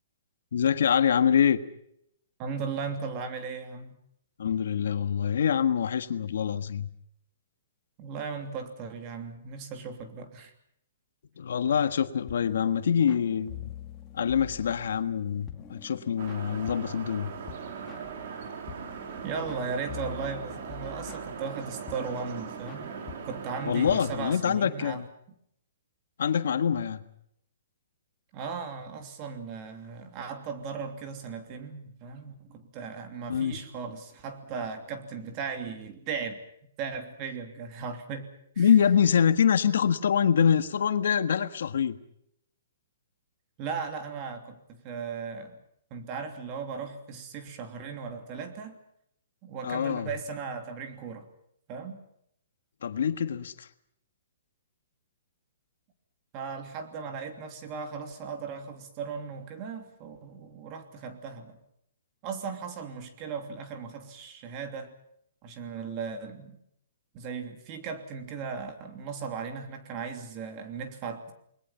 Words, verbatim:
ازيك يا علي عامل ايه؟ الحمد لله. انت اللي عامل ايه يا عم؟ الحمد لله والله. ايه يا عم وحشني والله العظيم. والله ما انت اكتر يا عم، نفسي اشوفك بقى. والله هتشوفني قريب يا عم، ما تيجي اعلمك سباحة يا عم وهتشوفني ونظبط الدنيا. يلا يا ريت والله، بس انا اصلا كنت واخد ستار وان فاهم. كنت عندي والله سبع يعني انت سنين عندك قعدت. عندك معلومة يعني. اه اصلا آه، قعدت اتدرب كده سنتين فاهم. كنت ما فيش امم خالص، حتى الكابتن بتاعي تعب تعب فيا بجد حرفيا. ليه يا ابني سنتين عشان تاخد ستار وان؟ ده انا ستار وان ده ده لك في شهرين. لا لا، انا كنت في كنت عارف اللي هو بروح في الصيف شهرين ولا ثلاثة، واكمل باقي اه. السنة تمرين كورة فاهم. طب ليه كده يا اسطى؟ فلحد ما لقيت نفسي بقى خلاص اقدر اخد ستارون وكده ف... ورحت خدتها بقى. اصلا حصل مشكلة وفي الاخر ما خدتش الشهادة عشان ال... زي في كابتن كده نصب علينا هناك، كان عايز ندفع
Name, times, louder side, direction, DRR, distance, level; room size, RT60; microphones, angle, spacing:
voice 1, 0.5-1.6 4.4-6.9 11.4-13.7 14.1-17.3 23.7-25.1 26.2-27.0 33.3-33.6 38.6-41.9 49.6-50.1 52.8-53.7, left 8 dB, 75° left, 10 dB, 1.6 m, -25 dB
voice 2, 2.4-4.0 8.0-10.5 19.2-22.9 23.2-25.0 28.3-36.4 36.8-38.3 38.6-38.7 43.6-44.6 44.8-45.6 45.9-48.8 49.4-51.3 51.7-52.0 56.3-61.6 62.2-64.9 65.4-66.6 67.1-71.3, right 5 dB, 30° right, 6 dB, 3.0 m, -37 dB
Relaxing Lofi, 12.3-25.1, left 9 dB, 20° left, 2.3 m, -47 dB
sound 1, 16.2-24.4, right 6 dB, 50° right, 3.7 m, -40 dB
29.0 x 21.0 x 5.7 m, 0.72 s
hypercardioid pair, 160°, 0 cm